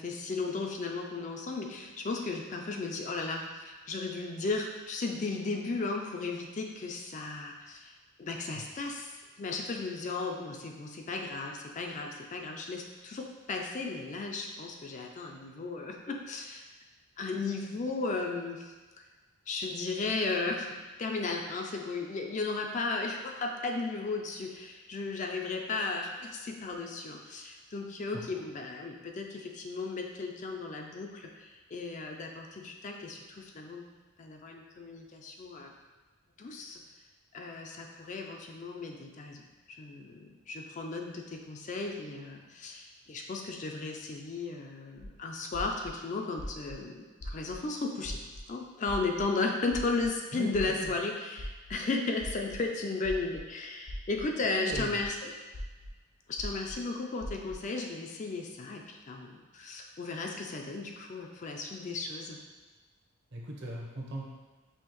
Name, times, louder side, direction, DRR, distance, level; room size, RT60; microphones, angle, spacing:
voice 1, 0.0-16.6 17.2-18.7 19.5-33.9 34.2-35.7 36.4-36.8 37.3-48.2 48.5-55.3 56.3-62.4, left 3 dB, 35° left, 2 dB, 0.3 m, -35 dB
sound 1, 45.0-45.1 45.5-45.9 46.4-46.7 47.2-47.6 48.0-48.4 48.9-49.2 49.7-50.1 50.5-50.9 51.4-51.7 52.2-52.6 53.0-53.4 53.9-54.2 54.7-55.1 55.5-55.9 56.4-56.7 57.2-57.5, left 1 dB, 80° left, 0.8 m, -40 dB
voice 2, 54.6-54.9 63.3-64.3, right 1 dB, 55° right, -3 dB, 0.8 m, -38 dB
5.5 x 2.9 x 3.0 m, 1.3 s
head